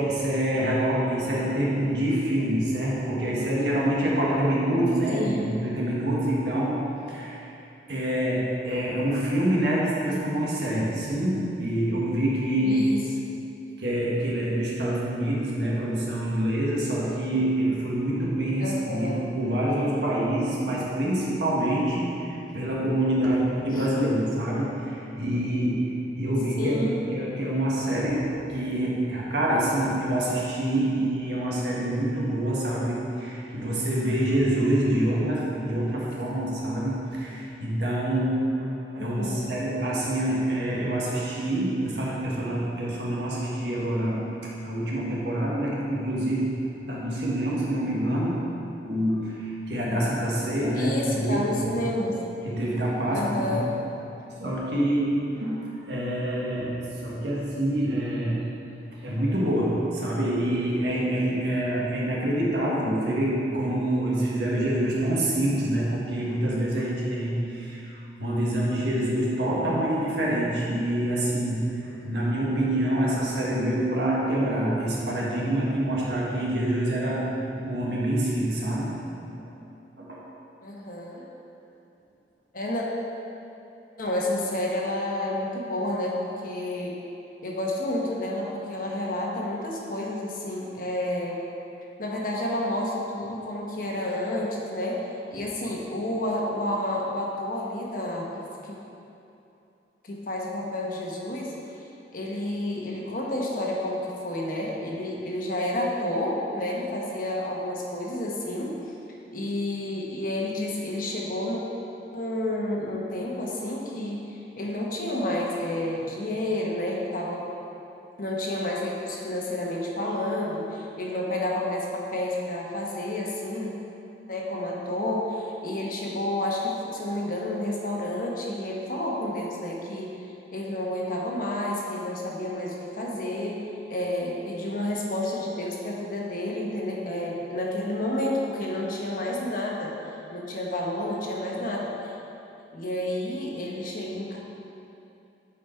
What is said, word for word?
Você é realmente isso é tempo de filmes, né, porque aí série geralmente é quarenta minutos, né, Sim. trinta minutos, então é é um filme, né, que se transformou em série. Sim, e eu vi que Isso. que é que ele é dos Estados Unidos, né, produção inglesa, só que ele foi muito bem Aham. recebido por vários outros países, mas principalmente pela comunidade brasileira, sabe. E e eu vi que é Sim. que é que é uma série que, cara, assim, eu assisti e é uma série muito boa, sabe. E você vê Jesus de outra de outra forma, sabe. Então, é uma série, assim, eh, eu assisti, eu só eu só não eu só não assisti agora a última temporada, né, que inclusive tá no cinema, se eu não me engano, o que é a da Santa Ceia, né, que Isso, tá teve nos cinemas. que teve da Páscoa, né. Aham. Só que, eh, só que assim, eh, é muito boa, sabe. E é é é é inacreditável ver como eles fizeram Jesus tão simples, né, porque muitas vezes a gente tem uma visão de Jesus totalmente diferente. E assim, na minha opinião, essa série veio para quebrar esse paradigma e mostrar que Jesus era um homem bem simples, sabe. Aham. É, não não, essa série ela é muito boa, né, porque eu gosto muito dela, porque ela relata muitas coisas, assim, eh, na verdade ela mostra tudo como que era antes, né, e assim, o a o a o ator ali da que f que que faz o papel de Jesus, ele ele conta a história como que foi, né. Ele ele já era ator, né, ele fazia algumas coisas, assim, e e aí ele disse que ele chegou num num tempo, assim, que ele não tinha mais, eh, dinheiro, né, ele estava não tinha mais recursos financeiramente falando, ele não pegava mais papéis pra fazer, assim, né, como ator, e ele chegou, acho que, se eu não me engano, num restaurante e ele falou com Deus, né, que ele não aguentava mais, que ele não sabia mais o que fazer, eh, pediu uma resposta de Deus pra vida dele, entende eh, naquele momento, porque ele não tinha mais nada, não tinha valor, não tinha mais nada. E aí ele chega em ca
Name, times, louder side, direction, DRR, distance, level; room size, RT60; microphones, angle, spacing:
voice 1, 0.0-7.5 7.9-12.8 13.8-25.9 26.2-26.8 27.1-38.7 38.9-46.6 46.9-48.5 48.8-51.8 52.4-53.6 54.4-58.4 59.0-78.9 80.0-80.2 95.3-95.4, right 1 dB, 75° right, -5 dB, 1.6 m, -26 dB
voice 2, 5.1-5.5 12.6-13.0 18.6-19.2 23.7-23.9 26.6-27.0 39.0-39.5 50.7-52.2 53.1-53.7 80.6-81.2 82.5-82.9 84.0-86.9 87.4-91.4 92.0-95.1 95.3-98.3 98.6-98.8 100.0-101.5 102.1-108.7 109.3-111.6 112.1-117.4 118.2-123.7 124.3-130.2 130.5-133.6 133.9-139.9 140.3-142.1 142.7-144.4, left 1 dB, 50° left, -2 dB, 1.1 m, -30 dB
8.2 x 5.1 x 4.4 m, 2.8 s
head